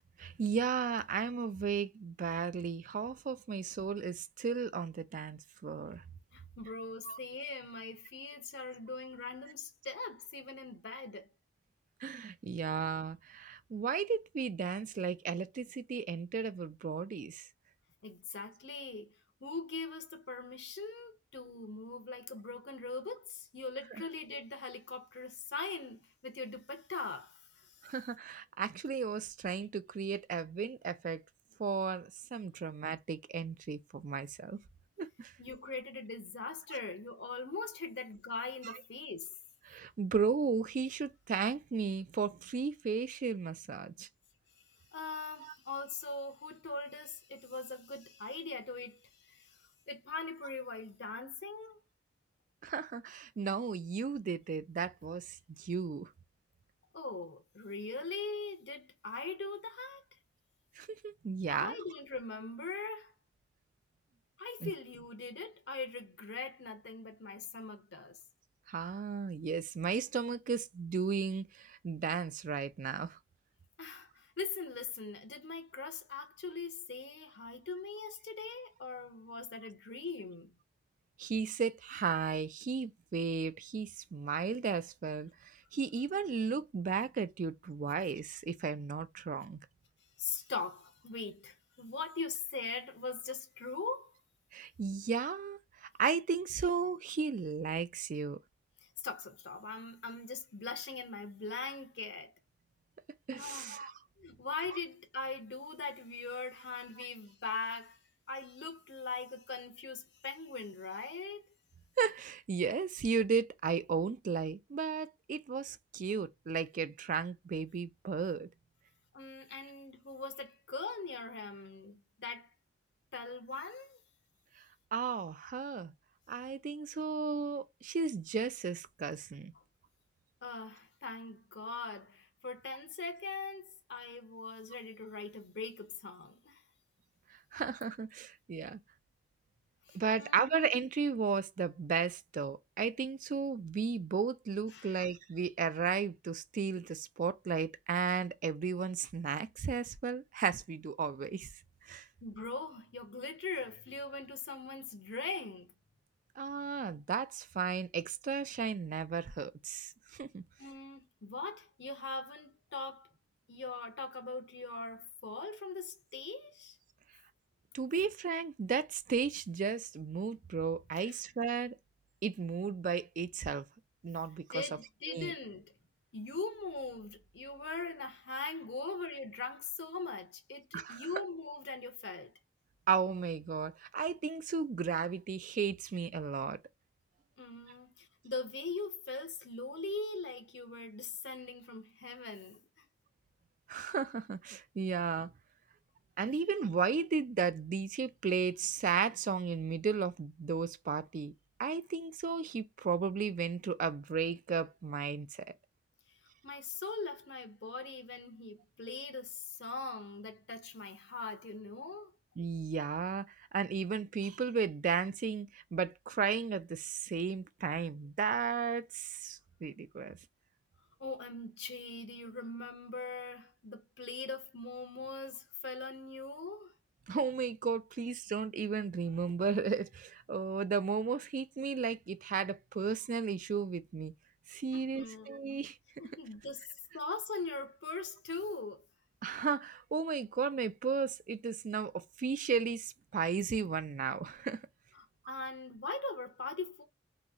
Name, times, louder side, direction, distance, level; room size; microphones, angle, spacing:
voice 1, 0.2-6.0 7.0-7.2 12.0-17.4 27.8-31.2 31.6-34.6 35.0-35.3 38.6-38.8 39.6-44.1 45.4-45.5 52.6-56.1 60.8-61.8 64.6-64.7 68.7-73.2 81.2-85.3 85.7-89.6 94.5-98.4 103.3-103.9 112.0-118.5 124.9-125.9 126.3-129.5 137.5-138.8 139.9-151.5 151.9-152.0 156.4-160.4 167.7-171.8 172.2-173.6 174.0-174.6 175.1-175.3 180.7-181.1 182.9-186.6 193.7-195.3 196.2-201.3 201.6-205.5 212.4-213.3 213.5-220.2 227.1-234.1 234.5-235.8 239.2-244.6, right 6 dB, 45° right, 0.3 m, -34 dB
voice 2, 6.3-11.3 18.0-19.1 19.4-27.4 35.4-39.3 44.9-49.0 49.3-49.5 49.9-51.8 56.9-60.0 61.5-63.1 64.4-68.2 73.8-80.5 90.2-94.1 99.0-102.3 103.3-103.8 104.2-108.0 108.3-111.5 119.1-122.5 123.1-124.0 130.4-136.6 139.9-140.4 144.7-145.0 152.2-155.7 160.6-163.1 163.5-166.8 171.0-171.2 174.5-175.7 176.1-182.3 187.4-192.6 206.4-212.1 221.0-226.7 234.7-235.4 236.0-236.6 236.9-238.8 245.0-246.8, left 3 dB, 65° left, 0.8 m, -41 dB
3.0 x 2.6 x 2.4 m
head